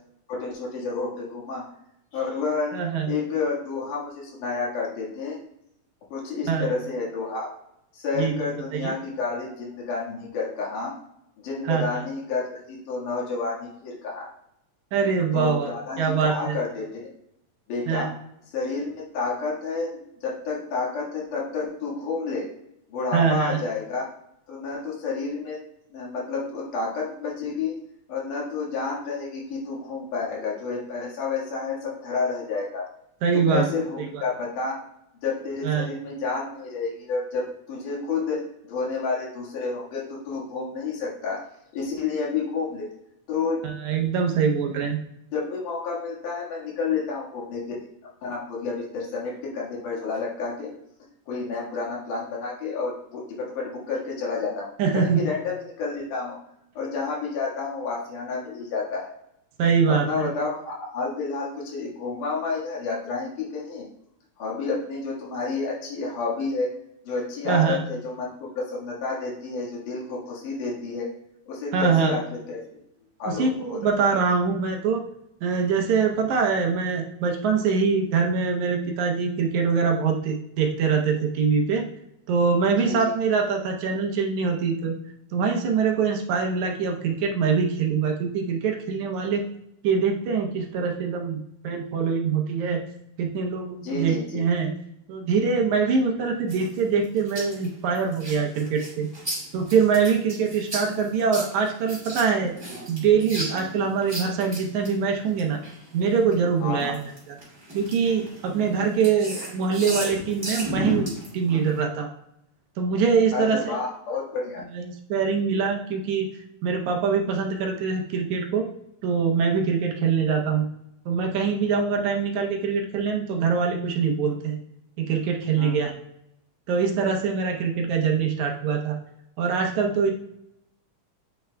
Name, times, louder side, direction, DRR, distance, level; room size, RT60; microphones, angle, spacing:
voice 1, 0.3-1.6 2.1-2.7 3.0-5.4 6.1-7.5 7.9-11.0 11.4-14.3 15.3-17.1 17.7-18.1 18.5-22.5 22.9-24.1 24.5-25.6 25.9-27.8 28.1-32.9 33.3-34.8 35.2-41.4 41.7-42.9 43.3-43.7 45.3-47.6 48.2-50.7 51.3-54.7 54.9-56.4 56.7-59.1 59.9-63.9 64.4-66.7 67.0-68.3 68.6-71.1 71.5-72.6 73.2-73.8 82.8-83.2 93.8-94.5 103.5-103.8 106.6-106.9 113.3-114.6 125.6-125.9, left 4 dB, 85° left, -4 dB, 3.2 m, -30 dB
voice 2, 2.7-3.1 6.5-6.7 8.2-8.3 8.7-8.9 11.6-11.8 14.9-15.7 16.0-16.6 17.9-18.1 23.1-23.6 33.2-33.6 34.0-34.2 35.6-35.9 43.6-45.0 54.8-55.2 59.6-60.3 67.5-67.8 71.7-72.1 73.3-75.0 75.4-81.9 82.3-85.0 85.3-89.5 89.8-92.8 93.2-94.7 95.1-99.1 99.5-102.5 102.9-105.6 105.9-107.4 107.7-112.1 112.8-113.8 114.7-116.3 116.6-118.7 119.0-120.7 121.1-124.6 125.0-125.9 126.7-129.0 129.4-130.1, right 5 dB, 75° right, 2 dB, 2.1 m, -24 dB
sound 1, 96.5-106.3 106.8-111.8, equal, 10° right, 1.9 m, -35 dB
8.7 x 5.7 x 2.2 m, 0.79 s
omnidirectional pair, 3.5 m